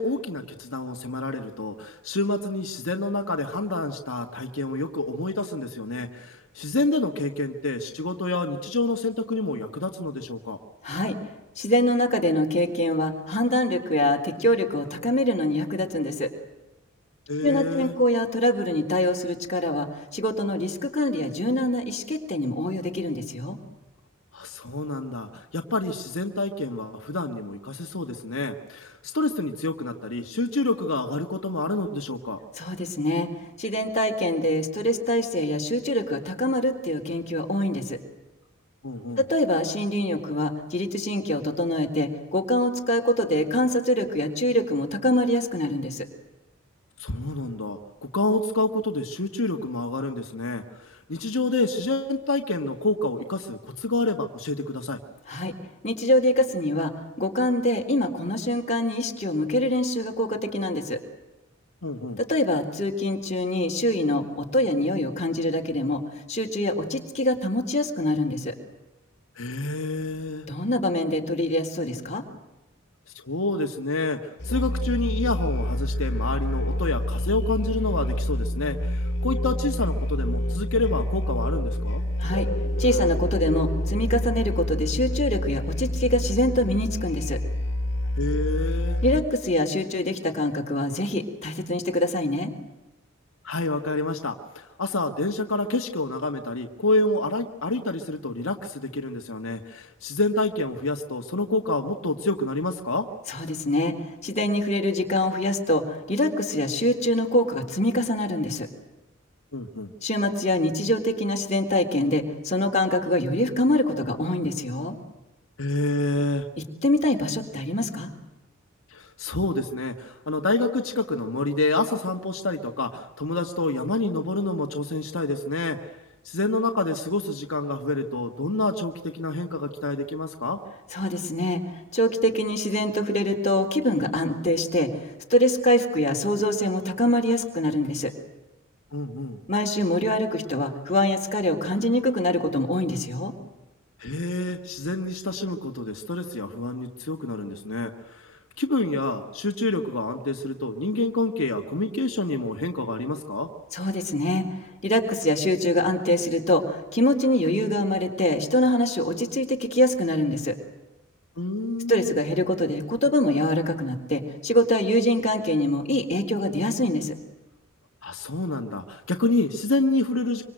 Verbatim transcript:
大きな決断を迫られると、週末に自然の中で判断した体験をよく思い出すんですよね。自然での経験って仕事や日常の選択にも役立つのでしょうか？はい。自然の中での経験は判断力や適応力を高めるのに役立つんです。へ急な天候え。やトラブルに対応する力は仕事のリスク管理や柔軟な意思決定にも応用できるんですよ。あ、そうなんだ。やっぱり自然体験は普段にも活かせそうですね。ストレスに強くなったり、集中力が上がることもあるのでしょうか？そうですね。自然体験でストレス耐性や集中力が高まるっていう研究は多いんです。うんうん。例えば森林浴は自律神経を整えて五感を使うことで観察力や注意力も高まりやすくなるんです。そうなんだ。五感を使うことで集中力も上がるんですね。日常で自然体験の効果を生かすコツがあれば教えてください。はい。日常で活かすには五感で今この瞬間に意識を向ける練習が効果的なんです。うんうん。例えば通勤中に周囲の音や匂いを感じるだけでも集中や落ち着きが保ちやすくなるんです。へえ。どんな場面で取り入れやすそうですか？そうですね。通学中にイヤホンを外して周りの音や風を感じるのはできそうですね。こういった小さなことでも続ければ効果はあるんですか？はい。小さなことでも積み重ねることで集中力や落ち着きが自然と身につくんです。へえ。リラックスや集中できた感覚はぜひ大切にしてくださいね。はい、わかりました。朝、電車から景色を眺めたり、公園を歩い歩いたりするとリラックスできるんですよね。自然体験を増やすと、その効果はもっと強くなりますか？そうですね。自然に触れる時間を増やすとリラックスや集中の効果が積み重なるんです。うんうん。週末や日常的な自然体験でその感覚がより深まることが多いんですよ。へえ。行ってみたい場所ってありますか？そうですね。あの大学近くの森で朝散歩したりとか、友達と山に登るのも挑戦したいですね。自然の中で過ごす時間が増えると、どんな長期的な変化が期待できますか？そうですね。長期的に自然と触れると気分が安定してストレス回復や創造性も高まりやすくなるんです。うんうん。毎週森を歩く人は不安や疲れを感じにくくなることも多いんですよ。へえ、自然に親しむことでストレスや不安に強くなるんですね。気分や集中力が安定すると、人間関係やコミュニケーションにも変化がありますか？そうですね。リラックスや集中が安定すると気持ちに余裕が生まれて人の話を落ち着いて聞きやすくなるんです。うーストレスん。が減ることで言葉も柔らかくなって仕事や友人関係にもいい影響が出やすいんです。あ、そうなんだ。逆に自然に触れる時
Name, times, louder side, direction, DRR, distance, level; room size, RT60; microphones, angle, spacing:
voice 1, 0.0-10.6 17.3-17.9 24.3-32.4 38.8-39.2 47.0-55.0 61.8-62.2 69.4-70.5 73.3-82.0 88.2-89.0 93.4-103.1 109.5-109.9 115.6-116.5 118.9-125.8 126.3-130.6 138.9-139.4 144.0-153.5 161.4-162.1 168.0-170.4, left 2 dB, 75° left, 4 dB, 1.8 m, -28 dB
voice 2, 10.8-11.1 11.6-16.3 17.4-23.6 32.6-33.3 33.6-38.0 39.2-46.1 55.3-55.5 55.8-56.9 57.2-61.0 62.2-66.0 66.3-68.5 70.5-72.2 82.2-82.5 82.8-87.4 89.0-92.5 103.3-103.9 104.2-108.7 110.0-115.0 116.8-118.1 130.9-131.6 131.9-134.9 135.3-138.1 139.5-143.3 153.7-154.4 154.8-160.6 161.9-167.1, left 1 dB, 35° left, 1 dB, 3.7 m, -24 dB
Musical instrument, 74.4-89.4, left 1 dB, 55° left, 2.3 m, -27 dB
25.5 x 25.5 x 7.9 m, 1.0 s
head